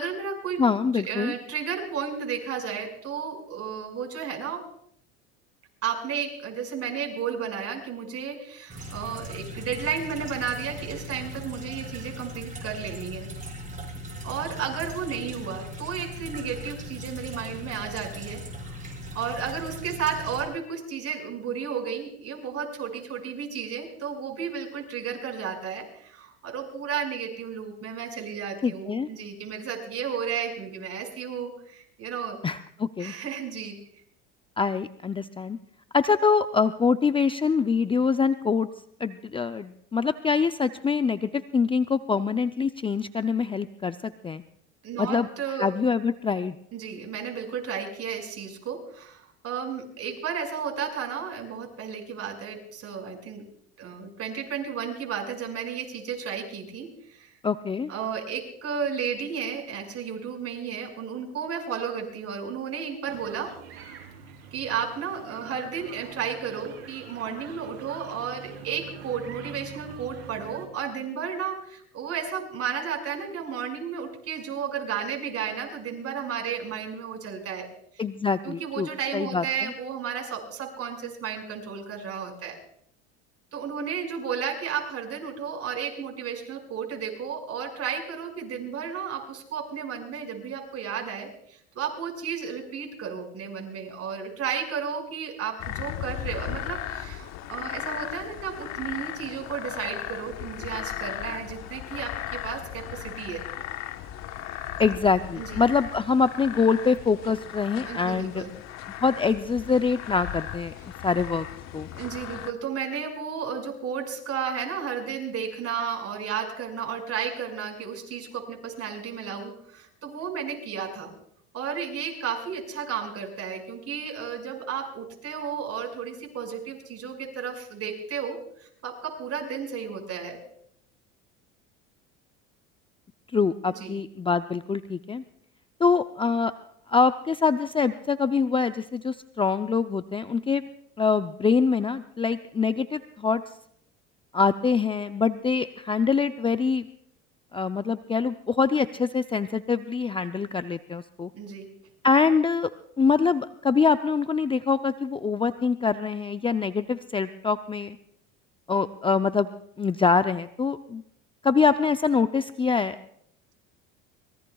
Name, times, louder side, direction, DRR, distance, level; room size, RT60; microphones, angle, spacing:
voice 1, 0.0-0.6 0.9-4.7 5.8-13.3 14.2-18.8 19.1-32.4 33.0-33.8 44.8-45.7 46.7-53.5 53.8-57.4 57.9-63.5 64.5-77.7 77.9-78.0 78.4-82.6 83.5-103.4 105.4-105.6 107.8-108.5 111.9-121.1 121.5-130.4 133.7-133.9 151.3-151.7, right 7 dB, 45° right, 3 dB, 5.8 m, -33 dB
voice 2, 0.6-1.3 28.6-29.1 32.4-33.1 34.6-35.6 35.9-38.7 39.0-44.4 45.0-45.3 45.6-46.5 57.4-57.9 78.0-78.9 79.1-79.4 104.8-108.4 109.0-110.7 111.0-111.5 111.7-111.9 133.3-135.2 135.8-136.5 136.9-140.6 141.0-143.4 144.3-146.9 147.5-151.3 152.0-152.7 153.0-158.0 158.7-159.5 159.8-161.0 161.4-163.0, left 5 dB, 15° left, 10 dB, 0.5 m, -24 dB
sound 1, 8.7-20.4, equal, 25° right, 6.6 m, -39 dB
sound 2, 63.1-70.7, right 8 dB, 85° right, 3.6 m, -44 dB
sound 3, 95.6-112.5, left 12 dB, 55° left, 1.2 m, -37 dB
24.5 x 21.0 x 2.3 m, 0.68 s
supercardioid pair, 95°, 33 cm